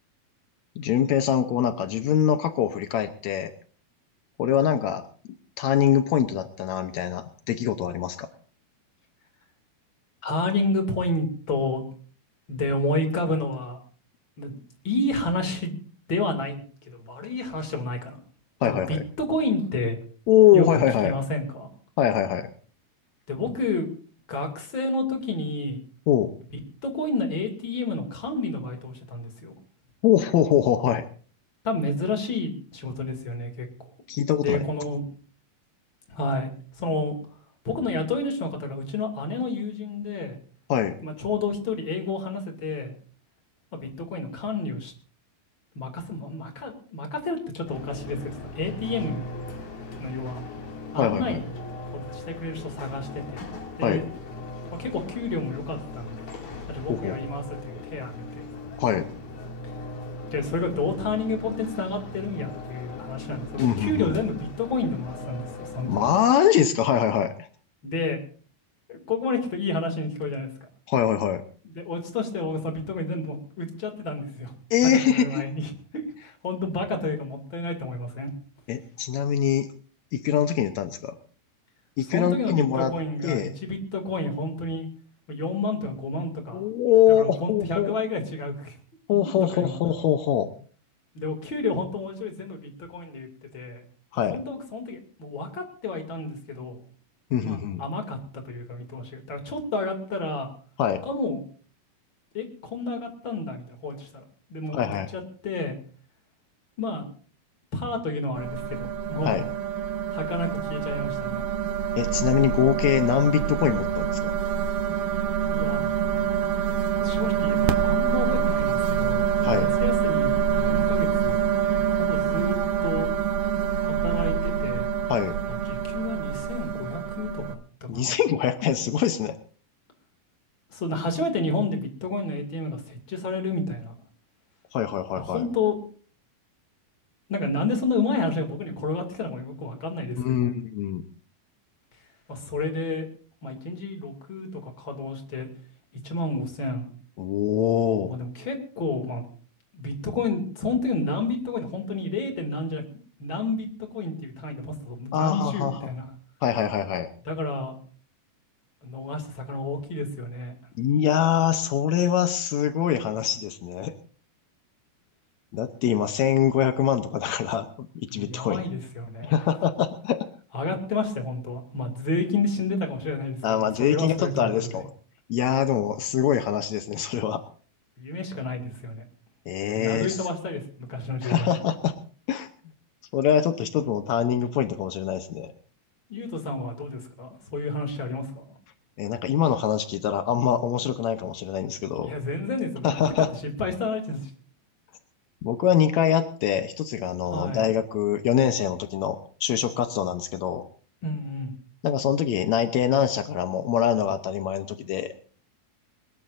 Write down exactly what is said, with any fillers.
順平さん、こうなんか自分の過去を振り返って、これはなんかターニングポイントだったな、みたいな出来事はありますか？ターニングポイントで思い浮かぶのは、いい話ではないけど、悪い話でもないかな。はいはいはい。ビットコインっておー、よく聞きまはいはいはい。せんか？はいはいはい。で、僕、学生の時におー、ビットコインの エーティーエム の管理のバイトをしてたんですよ。ほうほうほうほう、はい。多分珍しい仕事ですよね、結構。聞いたことなで、こい。の、はい、その、僕の雇い主の方がうちの姉の友人で、はい。まあ、ちょうど一人英語を話せて、まあ、ビットコインの管理をし任せ、ま、任任せるってちょっとおかしいですけど、エーティーエム の要ははいはいはい。案内をしてくれる人を探してて、で、はい。まあ、結構給料も良かったんで、じゃあ僕やりほうほますっていう手を挙う。はい。げて、で、それがどうターニングポイントにつながってるんやっていう話なんですよ。うん、僕、給料うん、全部ビットコインで回ってたんですよ、そのうん。時。マジですか？はいはいはい。で、ここまで聞くといい話に聞こえるじゃないですか。はいはいはい。で、オチとして大げさビットコイン全部売っちゃってたんですよ。高くなる前えに。本当バカというかもったいないと思いません？ー、え、ちなみに、いくらの時に言ったんですか？いくそのらの時にもら時のビットコインがいちって、ビットコイン本当によんまんとかごまんとか、だからおー、本当100ほうほう、倍ぐらい違うほうほうほうほう時ほうほう。でも給料本当面白い全部ビットコインで言ってて、はい。本当僕その時もう分かってはいたんですけど、うんうんうまあん。甘かったというか見通しが。だからちょっと上がったら、あ、はい。もう、え、こんな上がったんだみたいな放置したら。でもはいはい。売っちゃって、まあ、パーというのはあれですけど、はい。もう、儚く消えちゃいましたね。え、ちなみに合計何ビットコイン持ったんですか？いや、正直、あんま覚えてないんですけど、はい。夏休みよんかげつ、ほぼずーっと働いてて、はい。まあ、時給はにせんごひゃくとかだったかな。にせんごひゃくえんすごいですね。そうだ、初めて日本でビットコインの エーティーエム が設置されるみたいな。はいはいはいはい。本当、なんかなんでそんなうまい話が僕に転がってきたのかよくわかんないでうーすけど、ん。まあ、それで、まあ、いちにちろくとか稼働していちまんごせん。おまあ、でもお。結構、まあ、ビットコイン、その時の何ビットコインで本当に ゼロ. 点何じゃなくて何ビットコインっていう単位で持つとあー何十ははは。みたいな。はいはいはいはい。だから逃した魚は大きいですよね。いやー、それはすごい話ですね。だって今せんごひゃくまんとかだから、いちビットコイン。やばいですよね。上がってましたよ、本当は。まあ、税金で死んでたかもしれないですけあー、まど、あ税それはそれで金がちょっとあれですかも。いやー、でもすごい話ですね、それは。夢しかないですよね。ええ殴り飛ばしたいです、昔の自分に。ー、それはちょっと一つのターニングポイントかもしれないですね。ゆうとさんはどうですか？そういう話ありますか？えーなんか今の話聞いたらあんま面白くないかもしれないんですけいや、ど、全然ですよ。ぶっちゃけて失敗した話ですし。僕はにかいあって、一つがあの、大はい。学よねん生の時の就職活動なんですけど、うんうん。なんかその時内定何社からももらうのが当たり前の時で、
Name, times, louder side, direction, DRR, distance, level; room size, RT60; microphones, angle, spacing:
voice 1, 0.8-3.5 4.4-5.0 5.6-8.3 18.6-19.0 20.3-21.1 22.0-22.5 26.1-26.3 30.0-31.0 34.1-34.6 40.7-41.0 51.0-51.4 53.8-54.0 56.9-57.2 58.8-59.1 63.6-64.2 65.9-67.5 70.9-71.4 74.7-75.5 78.7-79.7 80.1-81.1 82.0-82.9 83.2-83.5 86.5-87.9 89.1-90.5 94.1-94.4 97.3-97.8 100.8-101.0 104.7-105.1 109.2-109.4 112.0-114.3 119.4-119.7 125.1-125.3 127.9-129.3 134.7-135.4 140.2-141.0 147.2-148.1 155.1-155.8 156.4-157.1 160.8-163.9 165.5-167.9 168.1-168.7 169.2-170.3 173.4-174.9 175.3-177.4 179.5-180.2 181.2-182.0 182.3-182.5 183.1-185.5 189.0-192.1 192.8-193.3 195.4-200.6 201.8-205.1, left 10 dB, 80° left, 9 dB, 1.6 m, -23 dB
voice 2, 10.2-11.8 12.5-13.8 14.4-14.6 14.8-15.8 16.1-18.2 18.6-20.0 20.5-20.7 21.0-21.7 23.3-23.9 24.3-25.8 26.8-29.5 31.6-33.7 34.4-35.1 36.1-36.5 36.8-37.2 37.6-40.4 41.0-42.9 43.7-44.9 45.7-49.3 50.0-50.4 50.9-51.4 51.9-53.4 53.8-54.1 54.8-56.3 56.7-58.4 60.3-66.0 67.8-68.2 68.9-70.5 71.6-74.5 74.8-78.3 82.1-84.9 85.3-86.7 87.1-88.8 89.1-89.2 89.5-89.8 91.1-93.8 94.3-96.8 97.4-98.2 98.4-100.5 101.0-101.4 102.3-104.2 104.5-104.8 105.1-105.8 106.8-107.1 107.7-109.4 110.1-111.4 115.5-115.8 117.0-117.6 117.8-121.4 121.9-123.1 123.8-124.9 125.5-128.2 130.7-133.9 135.2-135.8 137.3-140.5 142.3-143.1 143.4-145.5 146.0-146.9 148.1-149.2 149.7-152.8 153.2-156.1 157.2-157.8 158.8-160.5 168.1-169.3 170.5-174.8 178.0-179.0 179.8-181.5 186.1-188.4 192.0-194.3 197.2-197.6 201.0-201.5, left 3 dB, 35° left, 4 dB, 2.9 m, -30 dB
sound 1, 47.7-66.2, left 3 dB, 55° left, 3.4 m, -38 dB
sound 2, 108.4-127.6, right 8 dB, 70° right, 2.1 m, -26 dB
21.5 x 21.0 x 2.6 m, 0.42 s
omnidirectional pair, 4.4 m